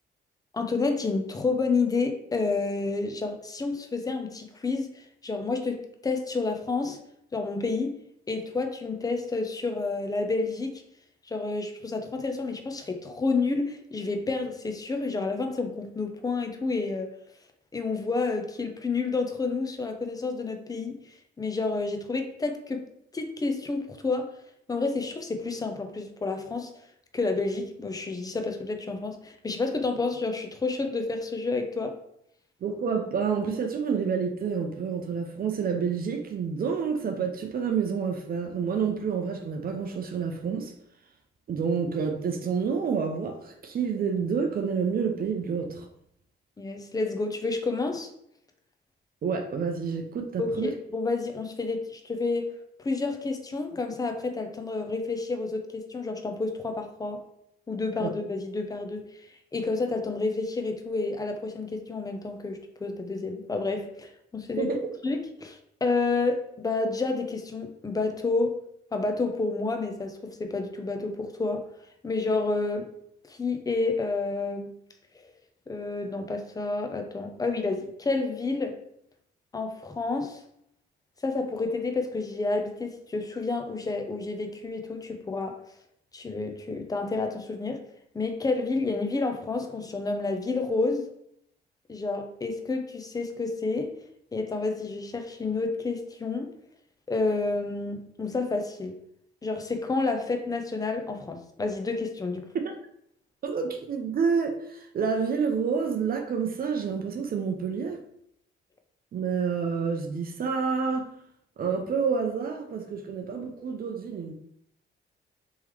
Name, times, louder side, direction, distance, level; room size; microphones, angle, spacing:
voice 1, 0.5-7.0 7.3-8.0 8.3-10.8 11.3-17.1 17.7-22.9 23.1-24.3 24.7-26.7 27.1-32.0 46.6-48.1 50.4-52.5 52.8-57.2 57.7-64.7 65.0-68.6 68.9-71.6 72.0-72.9 73.3-74.7 75.1-75.3 75.7-78.8 79.5-80.4 81.2-85.6 86.1-87.8 88.1-91.1 91.9-94.0 94.3-96.5 97.1-99.0 99.4-102.5, left 3 dB, 20° left, 0.6 m, -29 dB
voice 2, 32.6-40.7 41.5-45.9 49.2-50.7 58.0-58.1 64.6-64.9 103.4-108.0 109.1-111.1 111.6-114.3, right 6 dB, 50° right, 0.6 m, -28 dB
3.6 x 3.1 x 3.1 m
cardioid pair, 90°, 20 cm